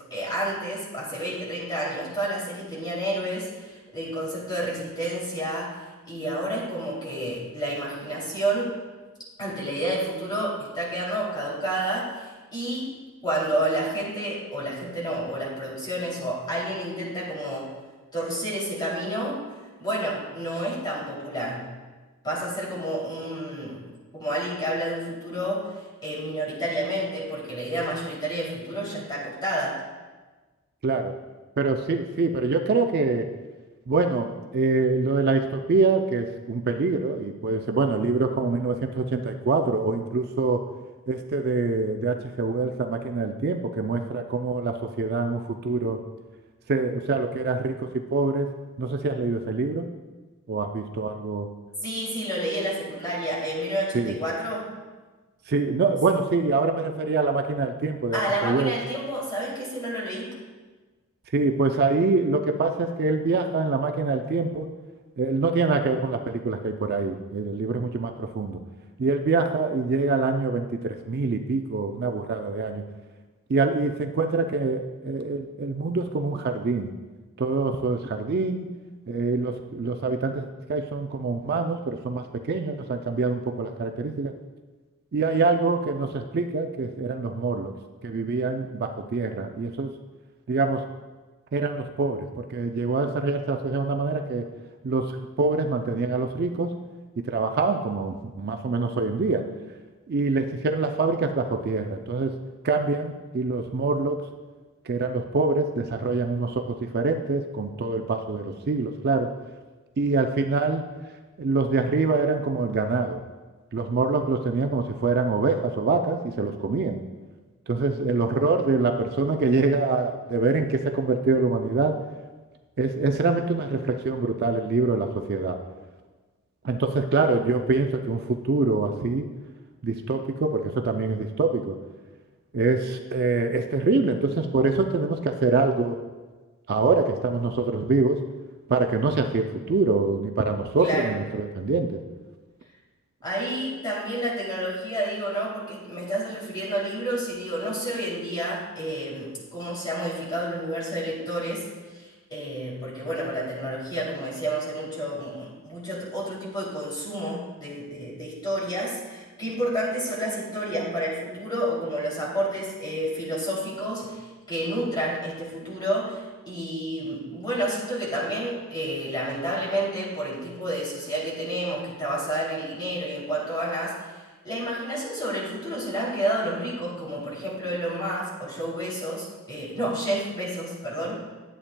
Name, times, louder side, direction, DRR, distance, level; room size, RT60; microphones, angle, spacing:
voice 1, 0.1-5.8 6.0-8.8 9.4-12.9 13.2-17.7 18.1-19.4 19.8-21.7 22.2-23.8 24.1-29.7 51.8-54.7 58.1-60.3 140.8-141.2 143.2-181.2, right 1 dB, 20° left, -5 dB, 2.8 m, -30 dB
voice 2, 31.6-33.3 33.9-40.6 41.1-46.0 46.7-48.5 48.8-49.9 50.5-51.5 53.9-54.1 55.5-58.7 61.3-64.7 65.2-68.6 69.0-72.8 73.5-76.9 77.4-78.7 79.1-84.3 85.1-87.7 88.0-89.9 90.5-90.8 91.5-94.5 94.8-96.8 97.3-99.4 100.1-102.3 102.6-104.2 104.9-109.3 110.0-110.9 111.4-113.2 113.7-117.0 117.7-122.0 122.8-125.6 126.6-129.2 129.8-131.8 132.5-136.0 136.7-138.2 138.7-142.0, right 3 dB, 45° right, 5 dB, 0.4 m, -25 dB
11.5 x 8.5 x 2.2 m, 1.3 s
head